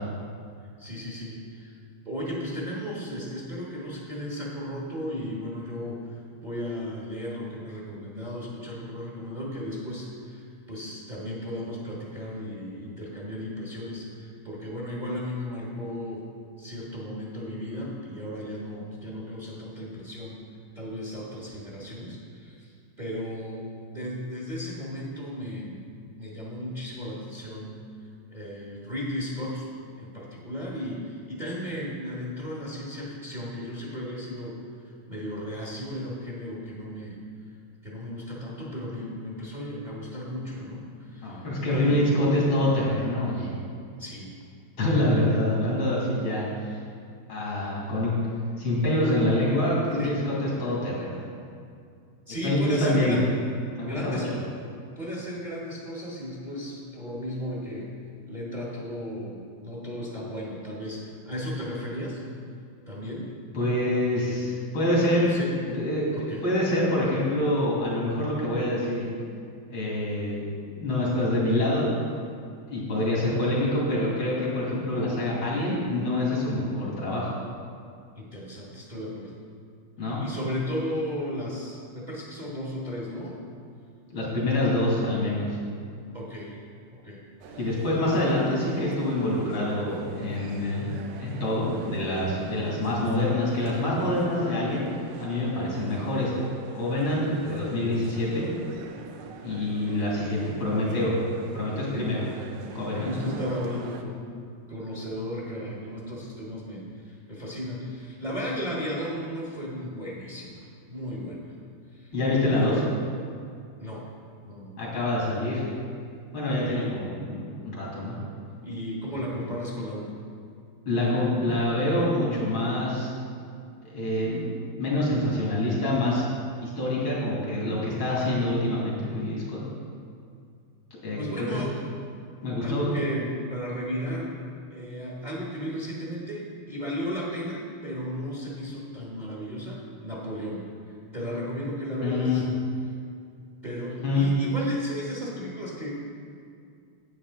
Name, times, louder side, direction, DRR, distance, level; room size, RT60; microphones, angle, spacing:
voice 1, 0.8-1.7 2.0-16.2 16.6-20.3 20.7-23.6 23.9-25.8 26.2-27.8 28.3-29.7 30.0-34.6 34.8-37.2 37.8-42.3 44.0-44.3 50.0-50.1 52.3-53.2 53.9-54.3 55.0-57.9 58.3-62.2 62.9-63.3 65.2-65.6 66.1-66.4 78.1-79.3 80.2-83.4 86.1-86.6 86.9-87.2 87.5-87.6 99.5-99.6 101.9-102.1 102.9-104.4 104.7-110.6 110.9-111.4 111.9-112.1 112.4-112.9 113.8-114.1 114.4-114.7 116.4-117.0 118.6-120.1 131.2-131.7 132.6-134.3 134.7-142.4 143.6-145.9, equal, 25° right, -5 dB, 1.3 m, -35 dB
voice 2, 41.2-43.5 44.8-46.8 47.3-48.2 48.6-51.2 52.4-53.2 53.7-54.4 63.5-65.3 65.6-66.1 66.4-69.1 69.7-70.4 70.7-71.9 72.7-77.4 80.0-80.2 84.1-85.6 87.6-90.9 91.2-94.9 95.2-96.3 96.7-98.5 99.4-101.2 101.5-102.2 102.5-103.4 112.1-112.8 114.8-115.7 116.3-118.1 120.9-123.1 123.8-124.4 124.8-126.2 126.6-129.6 131.0-131.2 132.4-132.9 142.0-142.4 144.0-144.3, left 1 dB, 75° left, -5 dB, 3.3 m, -26 dB
sound 1, 87.4-104.0, right 5 dB, 85° right, 1.6 m, -43 dB
9.8 x 8.7 x 3.7 m, 2.3 s
omnidirectional pair, 2.3 m